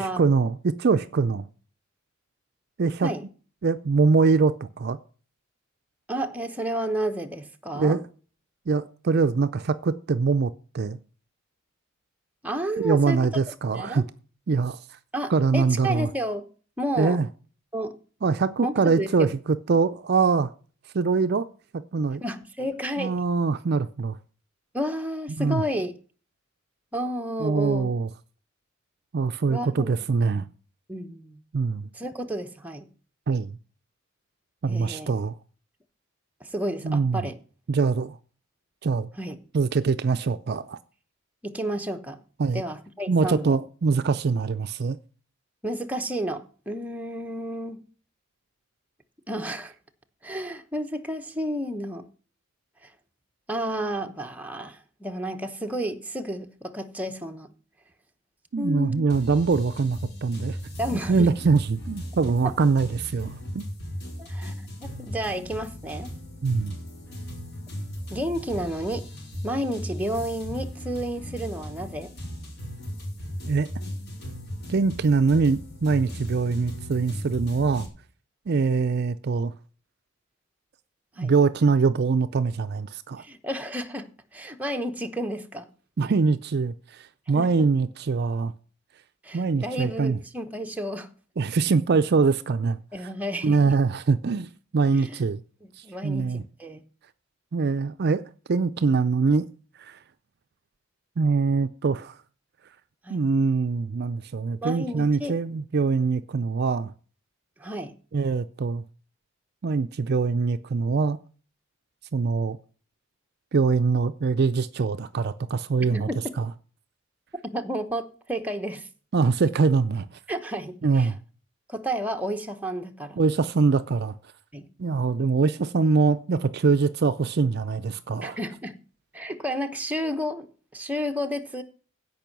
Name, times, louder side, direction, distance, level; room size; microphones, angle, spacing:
voice 1, 0.0-1.4 2.8-3.1 3.6-5.0 7.7-8.0 8.7-11.0 12.8-14.0 14.5-14.8 15.3-16.1 17.0-17.3 18.2-20.5 20.9-21.5 21.7-22.2 23.0-24.2 25.4-25.6 27.4-28.1 29.1-30.5 31.5-31.9 33.3-33.6 34.6-35.3 36.8-37.3 37.7-38.2 38.8-39.1 39.5-40.8 42.4-42.6 43.1-45.0 58.5-60.6 60.9-63.7 66.4-66.8 73.5-73.7 74.7-77.9 78.5-79.5 81.2-83.2 86.0-88.5 89.3-90.2 91.4-92.8 93.4-94.5 94.7-95.4 95.8-96.4 97.5-98.2 98.5-99.5 99.8-100.0 101.2-102.2 103.1-106.9 108.1-108.8 109.6-111.2 112.1-112.6 113.5-116.1 116.4-116.5 119.1-120.1 120.8-121.2 123.2-124.2 124.8-128.4, right 4 dB, 50° right, 0.4 m, -23 dB
voice 2, 6.1-8.0 12.4-13.2 13.7-14.0 15.1-16.5 16.8-17.2 17.7-18.0 18.6-19.1 22.2-23.2 24.7-25.9 26.9-27.9 29.5-29.9 30.9-31.4 31.9-32.9 34.7-35.1 36.4-37.4 39.2-39.4 41.4-42.2 42.5-43.6 45.6-47.8 49.3-49.7 50.2-52.1 52.8-52.9 53.5-57.5 58.6-59.0 60.8-61.3 62.4-62.6 64.2-64.5 64.8-66.1 68.1-69.1 69.4-72.1 81.2-81.3 83.2-85.7 87.3-87.6 89.2-91.1 92.9-93.7 94.9-95.2 95.6-96.8 103.0-103.3 104.6-105.4 107.6-107.9 115.9-116.2 117.4-118.9 120.3-121.1 121.7-123.2 124.5-124.7 128.2-128.7 129.1-130.5 130.7-131.6, right 1 dB, 5° right, 1.0 m, -31 dB
sound 1, 59.1-77.9, equal, 50° left, 4.0 m, -37 dB
16.0 x 5.4 x 6.0 m
head